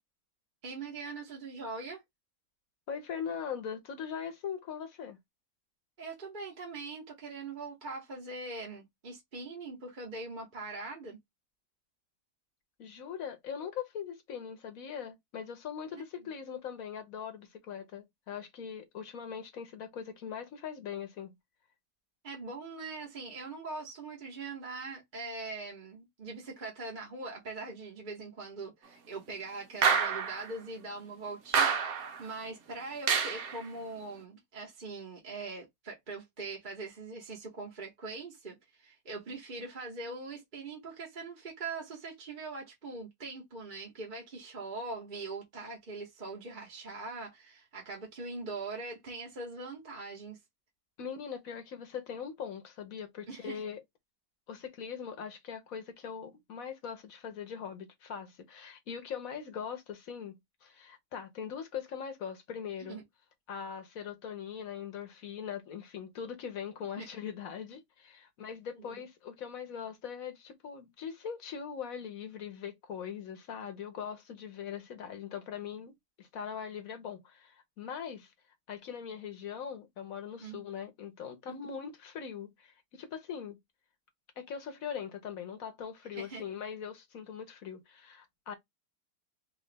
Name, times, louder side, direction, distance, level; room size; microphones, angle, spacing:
voice 1, 0.6-2.0 6.0-11.2 15.9-16.0 22.2-50.4 53.3-53.6 62.9-63.0 66.9-67.1 68.8-69.0 80.4-80.6 81.5-81.6 86.1-86.4, right 3 dB, 30° right, 1.2 m, -42 dB
voice 2, 2.9-5.2 12.8-21.3 51.0-53.8 54.5-63.0 63.5-75.9 76.2-78.3 78.7-83.6 84.4-88.6, left 7 dB, 55° left, 1.3 m, -41 dB
Claps-Vic's, 29.8-30.5 31.5-32.2 33.1-33.6, right 6 dB, 60° right, 1.2 m, -27 dB
4.8 x 2.4 x 3.3 m
omnidirectional pair, 1.8 m